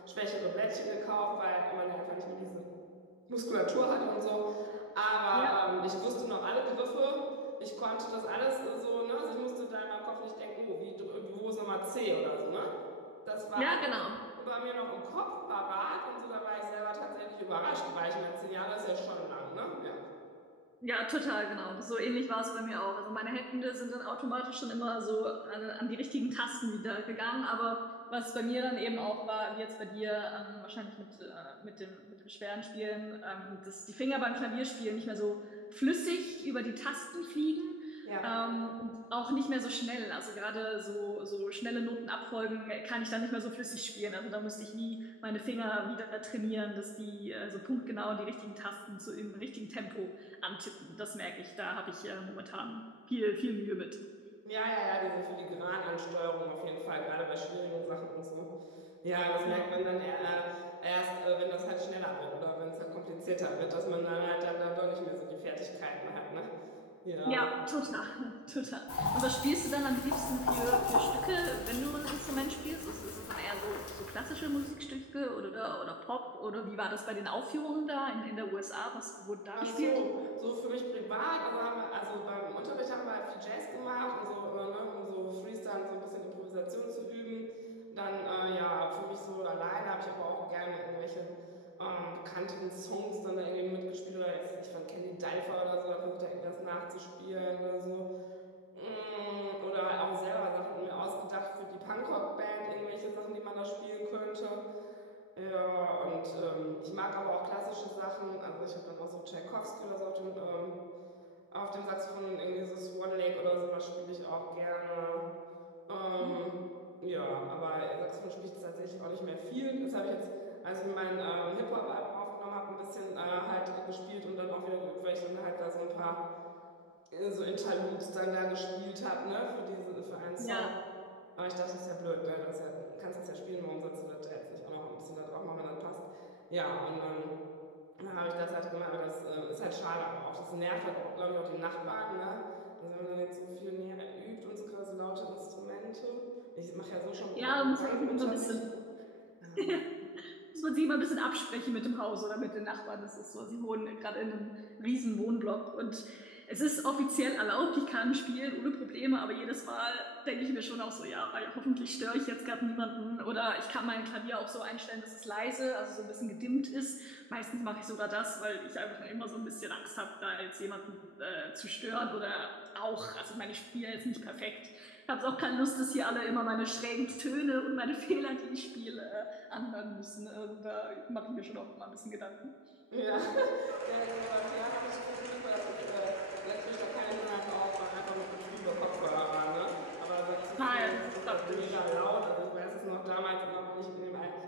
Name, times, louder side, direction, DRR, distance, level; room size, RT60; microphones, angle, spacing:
voice 1, 0.0-2.7 3.3-7.3 7.6-12.8 13.3-13.8 14.4-20.0 38.1-38.3 54.5-58.5 59.0-66.5 67.0-67.5 79.6-80.1 80.4-87.6 87.9-91.3 91.8-98.1 98.7-104.7 105.4-110.8 111.5-115.3 115.9-116.6 117.0-120.2 120.6-126.2 127.1-130.7 131.4-136.0 136.5-137.4 138.0-142.4 142.8-146.3 146.6-147.5 147.8-148.8 149.4-149.6 182.9-189.7 190.0-191.0 191.3-194.4, right 2 dB, 60° right, 1 dB, 1.7 m, -36 dB
voice 2, 13.6-14.2 20.8-54.0 59.5-59.8 67.2-80.0 116.2-116.4 130.4-130.8 147.4-148.7 149.6-182.5 190.6-191.8, right 1 dB, 5° right, 2 dB, 0.4 m, -37 dB
Chicken rooster, 68.9-74.7, left 3 dB, 90° left, 1.2 m, -36 dB
sound 1, 183.7-192.3, right 2 dB, 30° right, 1.3 m, -47 dB
15.5 x 5.6 x 6.7 m, 2.3 s
head